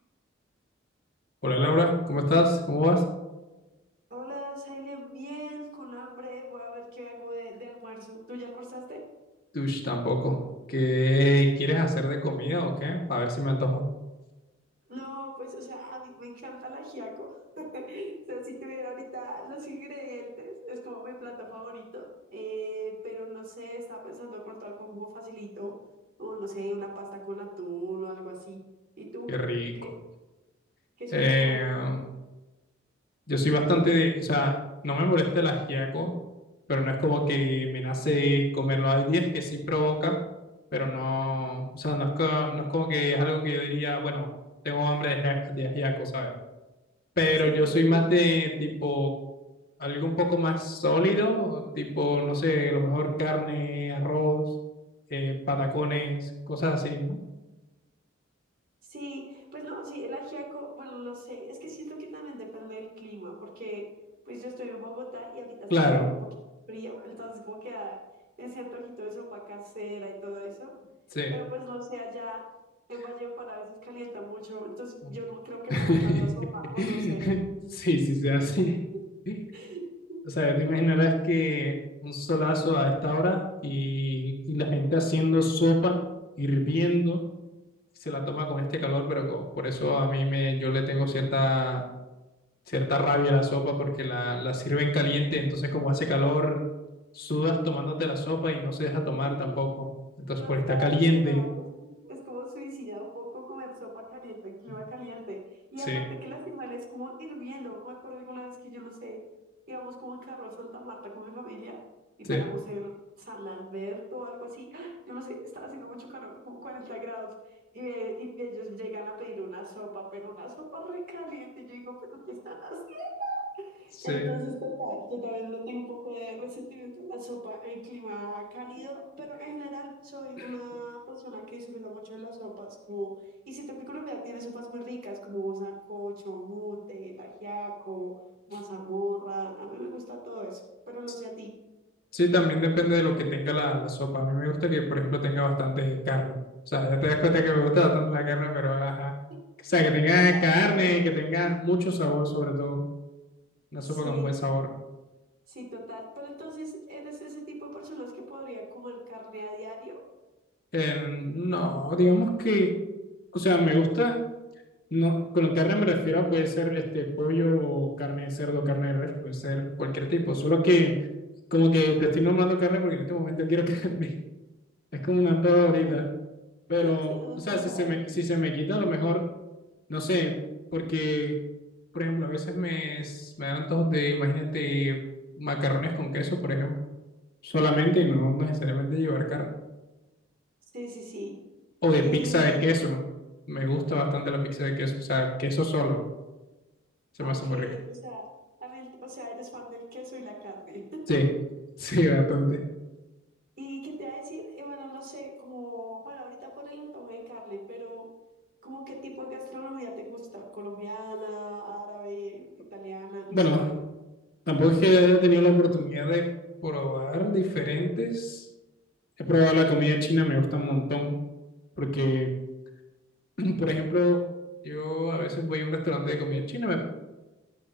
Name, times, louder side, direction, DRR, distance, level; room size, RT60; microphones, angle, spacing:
voice 1, 1.4-3.0 9.5-10.4 10.7-13.8 29.3-29.7 31.1-32.0 33.3-34.5 34.8-36.1 36.7-40.2 40.7-44.3 44.6-46.3 47.2-49.1 49.8-54.5 55.1-57.2 65.7-66.1 71.1-71.3 75.0-75.1 75.7-76.2 76.8-77.4 77.7-78.8 79.3-79.4 80.4-86.0 86.4-87.2 88.0-91.8 92.7-96.7 97.1-99.7 100.3-101.4 105.9-106.0 112.2-112.4 124.1-124.3 130.4-130.5 142.1-146.4 146.7-149.1 149.6-152.8 153.7-154.7 160.7-162.7 163.3-164.2 164.9-171.0 171.5-174.1 175.0-176.0 176.7-177.1 177.4-179.2 179.9-180.4 180.7-181.3 181.9-185.0 185.4-186.8 187.4-189.5 191.8-193.0 193.5-196.0 197.2-197.7 201.1-201.3 201.8-202.6 213.3-213.7 214.5-216.2 216.6-218.5 219.2-221.2 221.8-222.3 223.4-224.2 224.6-226.8, left 1 dB, 45° left, 0 dB, 1.8 m, -25 dB
voice 2, 4.1-9.0 14.9-22.0 22.3-25.7 26.2-28.6 29.0-29.3 29.7-29.9 31.0-31.6 47.4-48.1 58.8-63.9 64.3-66.1 66.7-68.0 68.4-70.7 71.3-72.5 72.9-77.2 79.5-79.8 80.1-80.2 99.2-99.5 100.4-105.4 105.7-109.2 109.7-111.8 112.3-117.3 117.7-138.1 138.5-140.6 140.9-141.5 150.0-150.9 153.8-154.3 155.5-160.0 175.6-176.0 176.8-178.2 190.7-191.4 192.0-192.6 197.2-198.3 198.6-201.0 203.6-208.1 208.6-213.6, equal, 45° right, 1 dB, 2.4 m, -39 dB
15.0 x 11.0 x 2.7 m, 1.1 s
head